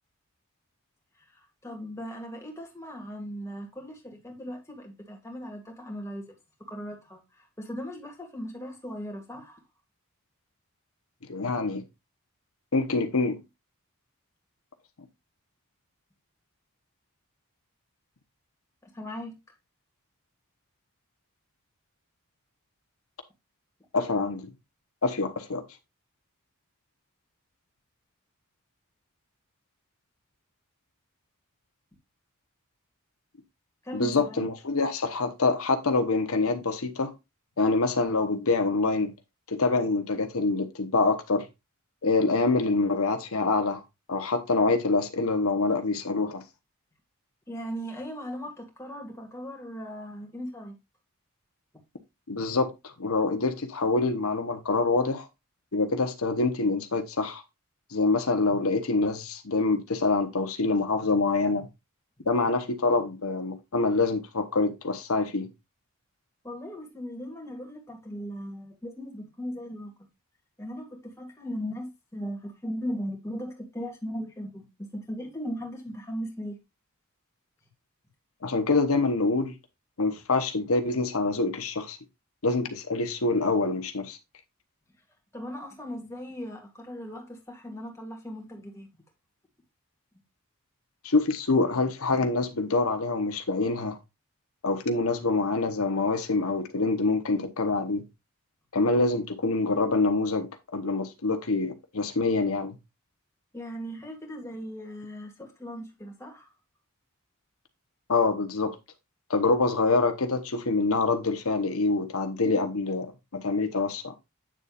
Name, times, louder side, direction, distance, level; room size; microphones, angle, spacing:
voice 1, 1.3-6.3 6.7-9.6 18.8-19.4 33.8-34.5 47.5-50.8 66.4-69.9 70.6-76.6 85.3-88.9 103.5-106.5, equal, 15° left, 2.0 m, -38 dB
voice 2, 11.3-11.8 12.7-13.4 23.9-24.5 25.0-25.6 33.9-37.1 37.6-39.1 39.5-41.5 42.0-43.8 44.1-46.4 52.3-55.3 55.7-57.4 57.9-61.7 62.3-65.5 78.4-79.5 80.0-82.0 82.4-84.2 91.0-94.0 94.6-98.0 98.7-102.8 108.1-108.8 109.3-114.1, left 3 dB, 80° left, 1.0 m, -26 dB
8.9 x 6.8 x 2.5 m
head